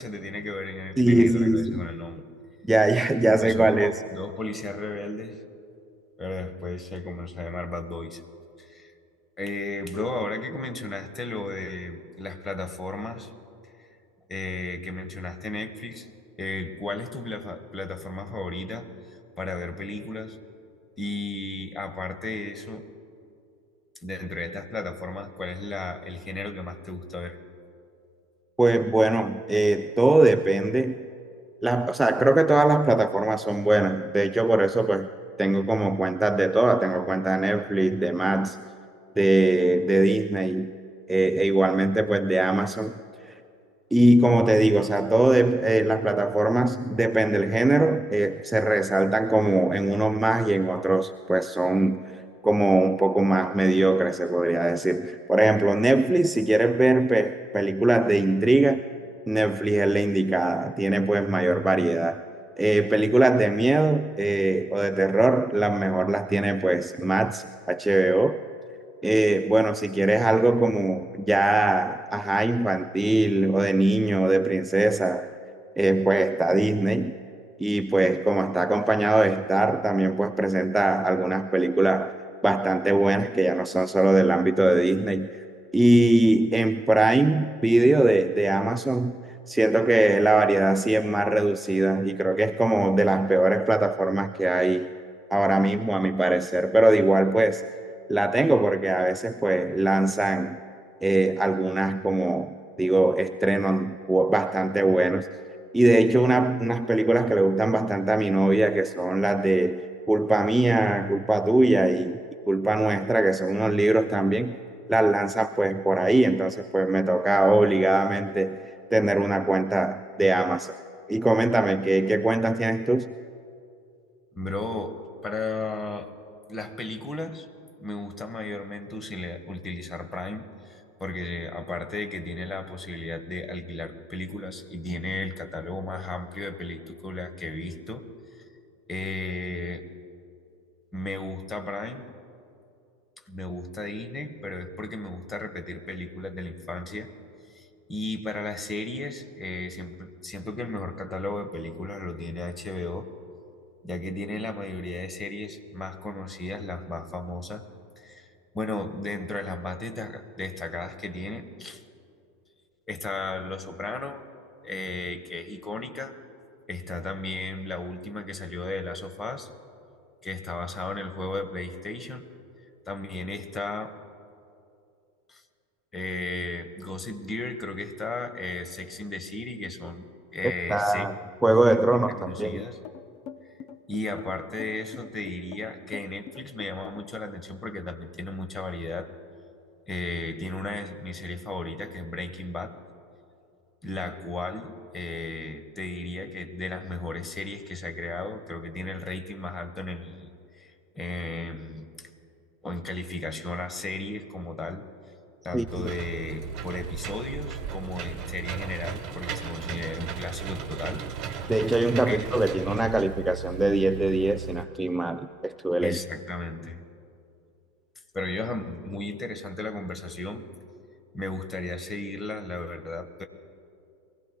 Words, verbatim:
se te tiene que ver en el clip Sí, y sí, reconoces con sí. el nombre. Ya, ya, ya sé Empezó cuál es. como dos policías rebeldes, pero después se comenzó a llamar Bad Boys. Eh, bro, ahora que mencionaste lo de las plataformas, eh, que mencionaste Netflix, eh, ¿cuál es tu plafa- plataforma favorita para ver películas? Y aparte de eso, dentro de estas plataformas, ¿cuál es la, el género que más te gusta ver? Pues bueno, eh, todo depende. La- o sea, creo que todas las plataformas son buenas. De hecho, por eso pues tengo como cuentas de todas. Tengo cuentas de Netflix, de Max, de, de Disney, eh, e igualmente pues de Amazon. Y como te digo, o sea, todo de, eh, las plataformas, depende del género, eh, se resaltan como en unos más y en otros pues son como un poco más mediocres, se podría decir. Por ejemplo, Netflix, si quieres ver pe- películas de intriga, Netflix es la indicada, tiene pues mayor variedad. Eh, películas de miedo eh, o de terror, las mejor las tiene pues Max, H B O. Eh, bueno, si quieres algo como ya, ajá, infantil o de niño o de princesa, eh, pues está Disney. Y pues como está acompañado de Star, también pues presenta algunas películas bastante buenas que ya no son solo del ámbito de Disney. Y en Prime Video de, de Amazon, siento que la variedad sí es más reducida y creo que es como de las peores plataformas que hay ahora mismo, a mi parecer. Pero de igual pues la tengo porque a veces pues lanzan eh, algunas como digo estrenos bu- bastante buenos y de hecho una- unas películas que le gustan bastante a mi novia que son las de Culpa Mía, Culpa Tuya y, y Culpa Nuestra, que son unos libros también, las lanzan pues por ahí, entonces pues me toca obligadamente tener una cuenta de Amazon. Y coméntame, ¿qué, qué cuentas tienes tú? Bro, para las películas me gusta mayormente usile- utilizar Prime porque aparte de que tiene la posibilidad de alquilar películas y tiene el catálogo más amplio de películas que he visto, eh, me gusta Prime, me gusta Disney, pero es porque me gusta repetir películas de la infancia. Y para las series, eh, siempre, siento que el mejor catálogo de películas lo tiene H B O, ya que tiene la mayoría de series más conocidas, las más famosas. Bueno, dentro de las más destaca- destacadas que tiene está Los Soprano, eh, que es icónica. Está también la última que salió de Last of Us, que está basado en el juego de PlayStation. También está eh, Gossip Girl, creo que está eh, Sex in the City, que son eh, series Está Juego de Tronos también. reconocidas. Y aparte de eso, te diría que Netflix me llama mucho la atención porque también tiene mucha variedad. Eh, tiene una de mis series favoritas que es Breaking Bad, la cual eh, te diría que es de las mejores series que se ha creado. Creo que tiene el rating más alto en el, em, o en calificación a series como tal, Sí, tanto de por episodios como en serie en general, porque se considera un clásico total. de hecho, hay un capítulo que tiene una calificación de diez de diez si no estoy mal, estuve leyendo. Exactamente. Pero yo, muy interesante la conversación. Me gustaría seguirla, la verdad,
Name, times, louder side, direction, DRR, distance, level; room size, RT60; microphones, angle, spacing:
voice 1, 0.0-2.3 3.2-5.4 6.2-8.2 8.6-8.9 9.4-13.3 14.3-16.1 16.4-20.4 21.0-22.9 24.0-27.4 124.3-125.0 125.2-126.1 126.5-127.5 127.8-138.1 138.3-138.4 138.9-139.8 140.9-142.0 143.3-147.1 147.5-153.1 153.8-157.6 158.0-158.3 158.5-161.8 162.9-164.2 164.6-166.2 166.7-169.5 170.2-172.2 172.9-174.0 175.3-175.4 175.9-181.1 182.0-182.8 183.9-189.1 189.9-192.7 193.8-200.3 200.6-202.1 202.6-204.9 205.4-211.0 212.1-212.4 215.8-216.8 218.1-220.4 221.1-223.2, left 2 dB, 20° left, 8 dB, 1.2 m, -34 dB
voice 2, 1.0-1.8 2.6-3.9 28.6-31.0 31.6-35.1 35.4-38.6 39.2-40.7 41.1-43.4 43.9-58.8 59.3-62.2 62.6-68.4 69.0-75.4 75.8-77.2 77.6-82.1 82.4-85.4 85.7-94.9 95.3-97.8 98.1-100.6 101.0-105.3 105.7-112.2 112.5-114.6 114.9-120.7 121.1-123.1 180.7-181.1 181.4-182.6 205.5-205.7 211.5-216.0, right 2 dB, 5° right, 9 dB, 0.4 m, -22 dB
sound 1, 181.9-187.2, left 8 dB, 50° left, 0.7 m, -42 dB
Engine / Mechanisms, 205.7-214.6, right 6 dB, 45° right, 1.3 m, -35 dB
23.5 x 16.0 x 2.3 m, 2.5 s
figure-of-eight pair, 85°, 0 cm